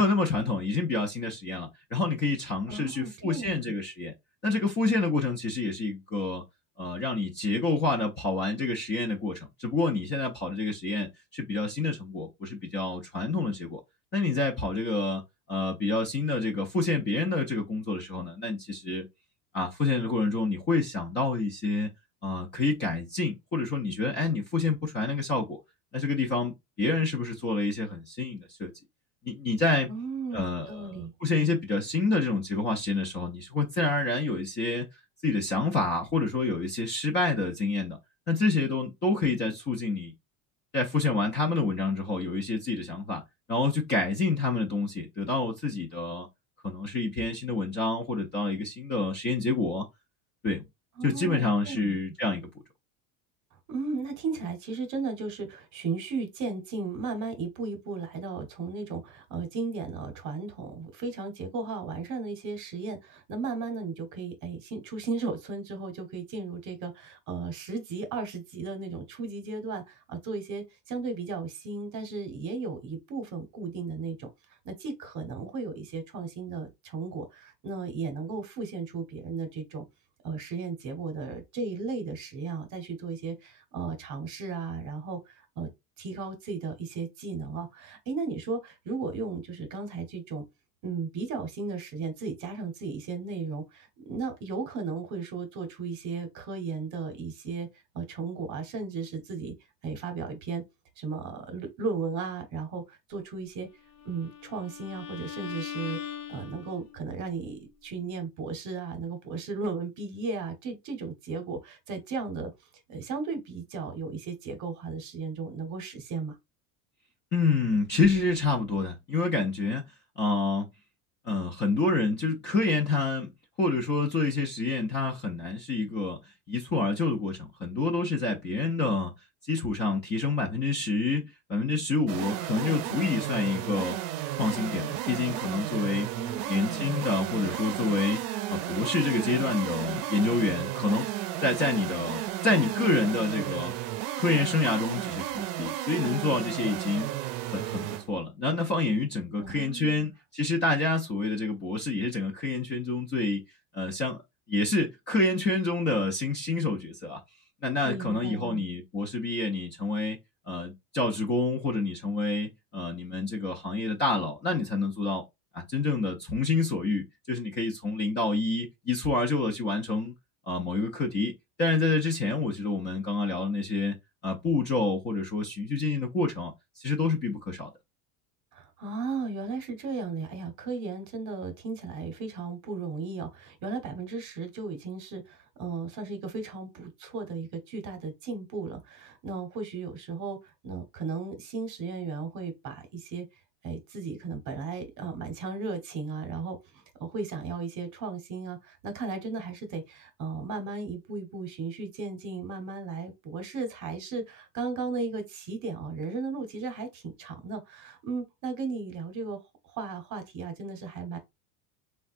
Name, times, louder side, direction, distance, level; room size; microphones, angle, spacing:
voice 1, 0.0-4.1 4.4-6.4 6.8-13.8 14.1-15.2 15.5-19.1 19.5-21.9 22.2-25.6 25.9-26.5 26.8-28.7 29.2-29.9 30.3-30.9 31.2-34.9 35.2-38.0 38.3-40.1 40.7-43.2 43.5-46.3 46.6-49.8 50.4-50.6 51.0-52.5 117.3-119.8 120.2-120.7 121.3-123.3 123.6-126.2 126.5-129.1 129.5-134.0 134.4-136.1 136.4-138.2 138.5-141.1 141.4-143.7 144.2-147.1 147.5-153.4 153.7-154.2 154.5-157.2 157.6-160.2 160.5-165.2 165.5-170.1 170.5-171.3 171.6-173.9 174.2-177.7, left 3 dB, 25° left, 0.4 m, -28 dB
voice 2, 2.7-3.6 29.9-31.1 51.0-52.0 53.7-74.3 74.6-79.8 80.2-85.7 86.0-90.5 90.8-97.7 97.9-99.5 99.8-100.6 101.0-103.7 104.0-106.0 106.3-112.5 112.9-116.4 136.1-137.0 149.4-150.1 157.8-158.6 178.5-190.4 190.6-193.3 193.6-209.4 209.7-211.2, right 4 dB, 40° right, 0.9 m, -35 dB
Bowed string instrument, 103.9-107.0, left 9 dB, 80° left, 0.9 m, -40 dB
No Juice, 132.1-148.1, right 14 dB, 80° right, 0.5 m, -33 dB
3.4 x 2.2 x 2.4 m
supercardioid pair, 135°, 45 cm